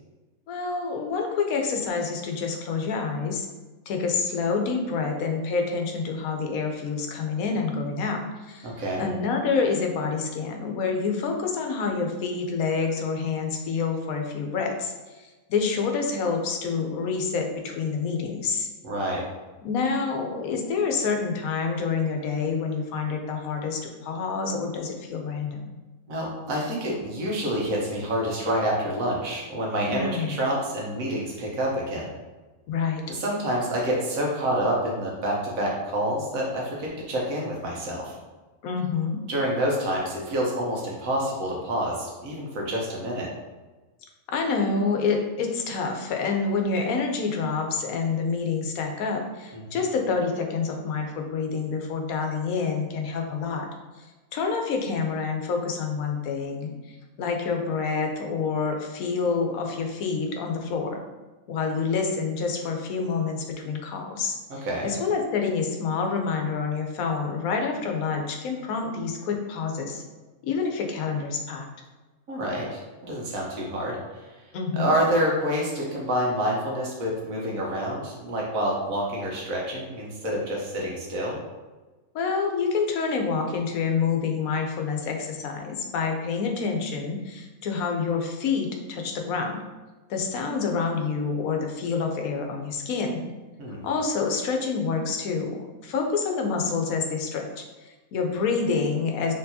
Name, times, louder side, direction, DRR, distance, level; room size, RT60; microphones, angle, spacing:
voice 1, 0.5-3.5 3.9-8.7 9.0-18.7 19.6-25.8 29.9-30.4 32.7-33.0 38.6-39.2 44.3-53.7 54.0-54.1 54.3-56.7 57.2-61.0 61.5-70.0 70.4-71.7 74.5-74.9 82.1-89.6 90.1-93.3 93.8-99.3, left 5 dB, 80° left, 3 dB, 1.1 m, -27 dB
voice 2, 8.6-9.0 18.8-19.2 26.1-32.1 33.1-38.1 39.3-43.3 49.5-49.9 64.5-64.9 72.3-74.2 74.7-81.4 93.6-93.8, right 1 dB, 70° right, -3 dB, 1.4 m, -28 dB
4.5 x 3.4 x 2.7 m, 1.2 s
omnidirectional pair, 1.5 m